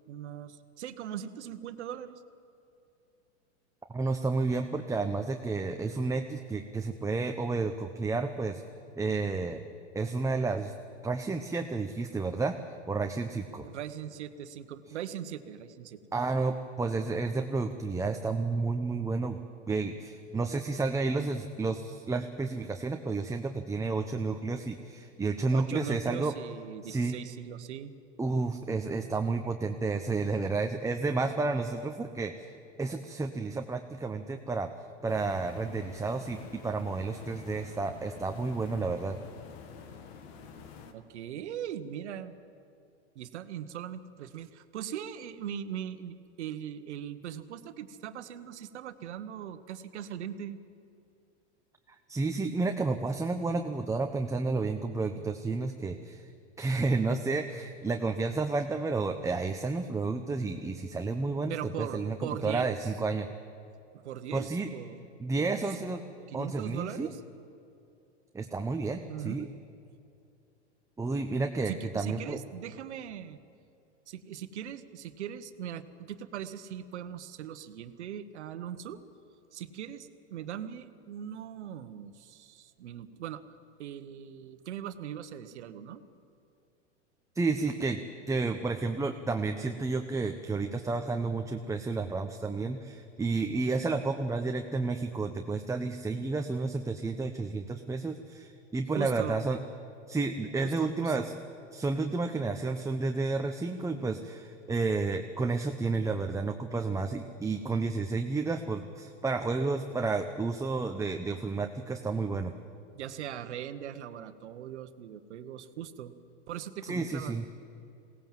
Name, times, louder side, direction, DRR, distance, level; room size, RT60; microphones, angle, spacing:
voice 1, 0.1-2.2 13.6-16.0 25.5-28.0 40.9-42.3 43.1-50.6 61.5-62.9 63.2-63.3 63.9-65.0 65.4-65.8 66.3-67.2 69.1-69.5 71.6-73.4 74.1-79.0 79.5-86.0 98.9-99.4 100.6-101.3 112.9-116.1 116.5-117.4, right 10 dB, 75° right, 11 dB, 1.3 m, -40 dB
voice 2, 3.9-8.6 9.0-9.6 9.9-10.7 11.0-12.6 12.9-13.7 16.1-19.4 19.7-26.3 26.8-27.2 28.2-32.5 32.8-34.7 35.0-39.2 51.9-56.3 56.6-62.2 62.4-63.3 64.3-64.7 65.2-66.0 66.3-67.1 68.3-69.5 71.0-72.4 87.4-99.6 100.1-101.3 101.7-112.5 116.8-117.4, right 3 dB, 10° right, 5 dB, 0.9 m, -31 dB
sound 1, 35.1-40.9, left 6 dB, 60° left, 2.2 m, -48 dB
21.5 x 18.0 x 7.6 m, 2.6 s
hypercardioid pair, 105°, 35 cm